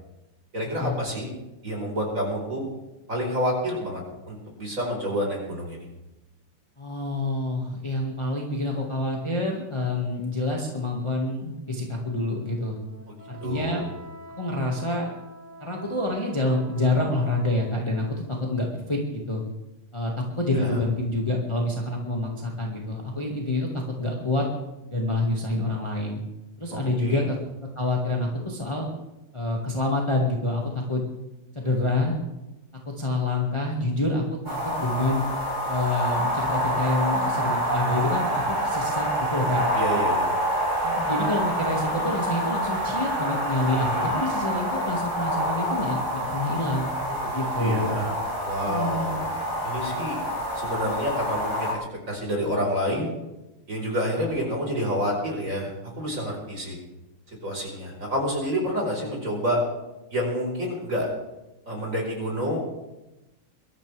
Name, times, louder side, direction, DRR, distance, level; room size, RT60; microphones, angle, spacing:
voice 1, 0.5-1.3 1.6-2.7 3.1-4.0 4.3-5.9 13.4-13.9 20.5-20.8 26.7-27.3 39.7-40.3 47.1-47.3 47.6-48.2 48.4-49.2 49.6-50.2 50.5-53.1 53.7-56.8 57.4-59.6 60.1-61.1 61.7-62.6, equal, 35° right, -1 dB, 4.9 m, -28 dB
voice 2, 6.8-12.8 13.3-13.9 14.4-15.1 15.6-19.4 19.9-24.5 24.9-26.2 26.6-27.4 27.8-28.9 29.3-31.0 31.5-32.2 32.9-35.2 35.7-39.6 40.8-46.9 47.3-48.0 48.6-49.3, left 2 dB, 15° left, -1 dB, 1.8 m, -27 dB
Wind instrument woodwind instrument, 11.8-18.0, right 2 dB, 80° right, 4.2 m, -45 dB
sound 1, 34.4-51.7, equal, 10° right, 4.2 m, -27 dB
23.0 x 13.5 x 3.4 m, 0.99 s
omnidirectional pair, 2.4 m